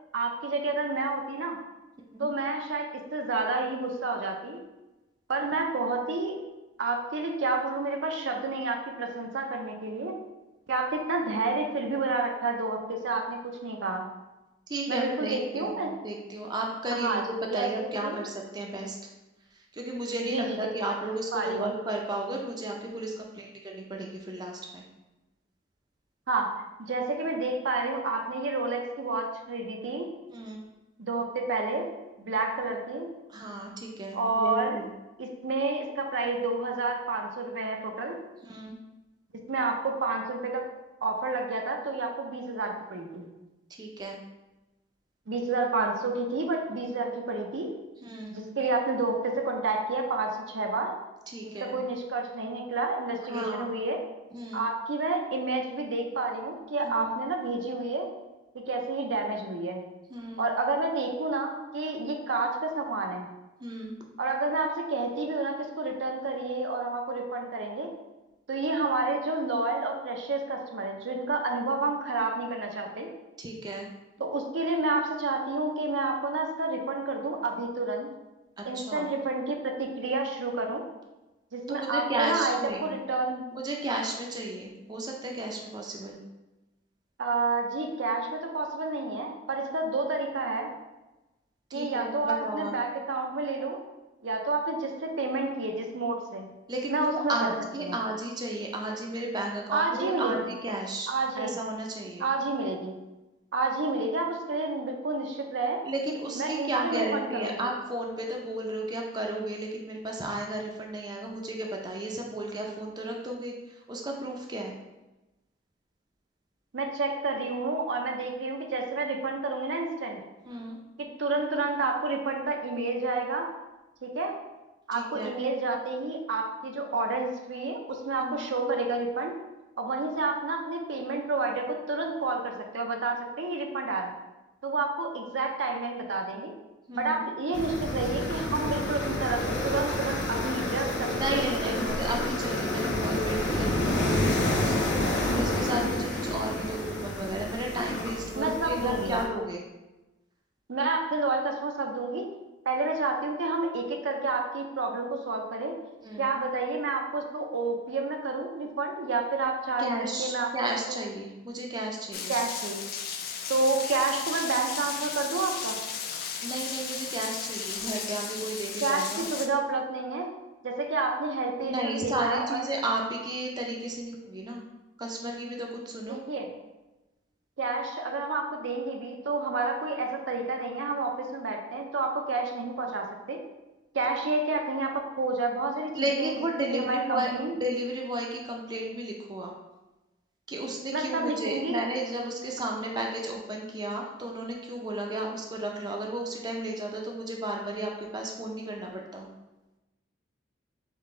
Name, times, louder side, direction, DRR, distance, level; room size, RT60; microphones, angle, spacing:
voice 1, 0.1-1.6 2.2-4.6 5.3-6.4 6.8-10.2 10.7-14.1 14.9-15.9 16.9-17.7 18.0-18.3 20.3-20.6 21.3-21.7 26.3-26.5 26.8-30.1 31.0-33.1 34.1-34.8 35.2-38.2 39.5-40.7 41.0-43.3 45.3-47.7 48.3-50.9 51.4-54.0 54.5-58.1 58.5-59.8 60.4-63.3 64.2-67.9 68.5-73.1 74.2-78.1 78.6-80.8 81.5-83.4 87.2-90.8 91.7-93.8 94.2-96.5 96.9-97.5 97.9-98.0 99.7-100.5 101.1-101.6 102.2-103.0 103.5-105.8 106.4-107.7 116.7-120.2 121.0-123.5 124.0-124.4 124.9-129.3 129.8-134.1 134.6-136.5 136.9-141.9 148.3-149.2 150.7-152.3 152.7-155.8 156.2-160.5 160.9-161.0 162.3-162.9 163.5-165.8 168.8-170.3 170.6-172.6 176.1-176.5 177.6-183.4 183.9-187.5 190.9-191.8, right 3 dB, 80° right, 3 dB, 0.6 m, -30 dB
voice 2, 14.7-19.0 19.7-24.8 30.3-30.7 33.3-34.9 38.4-38.8 43.8-44.2 48.0-48.4 51.3-51.7 53.3-53.7 54.3-54.6 56.8-57.0 60.1-60.5 63.6-64.0 73.4-73.9 78.6-79.1 81.7-82.9 83.5-86.2 91.7-92.7 96.7-102.3 105.8-114.7 120.4-120.8 124.9-125.3 128.2-128.5 136.9-137.2 141.2-149.7 156.0-156.3 159.8-162.4 166.4-169.2 171.6-174.6 175.0-176.2 185.9-189.5 190.5-199.3, right 1 dB, 20° right, 0 dB, 0.4 m, -33 dB
sound 1, 137.5-149.2, left 1 dB, 75° left, 0.9 m, -29 dB
Rain, 162.1-169.5, left 7 dB, 50° left, 0.4 m, -35 dB
3.7 x 3.2 x 3.8 m, 1.0 s
head